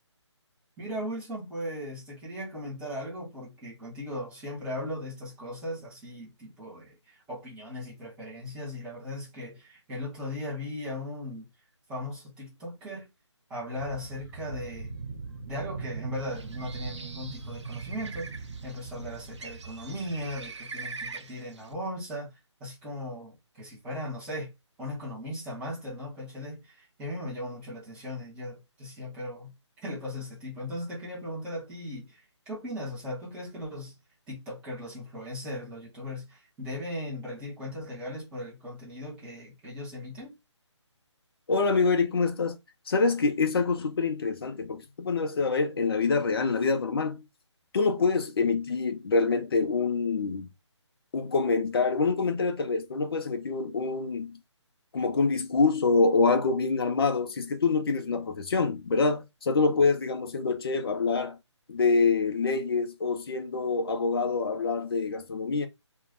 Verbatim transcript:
Mira, Wilson, pues te quería comentar algo porque contigo siempre hablo de estas cosas, así tipo de opiniones y preferencias, y la verdad es que el otro día vi a un famoso TikToker hablar acerca de, de algo que en verdad no tenía ningún tipo de conocimiento. Empezó a hablar acerca de economía, de que tienes que invertir en la bolsa, así como que si fuera, no sé, un economista máster, ¿no? P H D. Y a mí me llamó mucho la atención y yo decía, pero ¿qué le pasa a este tipo? Entonces te quería preguntar a ti, ¿qué opinas? O sea, ¿tú crees que los TikTokers, los influencers, los YouTubers deben rendir cuentas legales por el contenido que, que ellos emiten? Hola amigo Eric, ¿cómo estás? Sabes que es algo súper interesante porque si tú pones a ver en la vida real, en la vida normal, tú no puedes emitir realmente un, un comentario, bueno, un comentario tal vez, pero no puedes emitir un, un- como que un discurso o algo bien armado si es que tú no tienes una profesión, ¿verdad? O sea, tú no puedes, digamos, siendo chef, hablar de leyes o siendo abogado, hablar de gastronomía.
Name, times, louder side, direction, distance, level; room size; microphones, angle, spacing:
voice 1, 0.8-11.4 11.9-13.1 13.5-14.9 15.5-22.3 22.6-24.5 24.8-29.5 29.8-33.9 34.3-40.3, left 1 dB, 5° right, 0.7 m, -38 dB
sound 1, 13.7-20.5 21.0-21.1, right 4 dB, 35° right, 1.2 m, -40 dB
Bird, 16.2-21.7, right 4 dB, 70° right, 0.6 m, -44 dB
voice 2, 41.5-42.6 42.9-47.2 47.7-50.5 51.1-54.4 54.9-61.4 61.7-65.7, left 4 dB, 50° left, 0.6 m, -26 dB
2.5 x 2.3 x 3.3 m
hypercardioid pair, 165°, 16 cm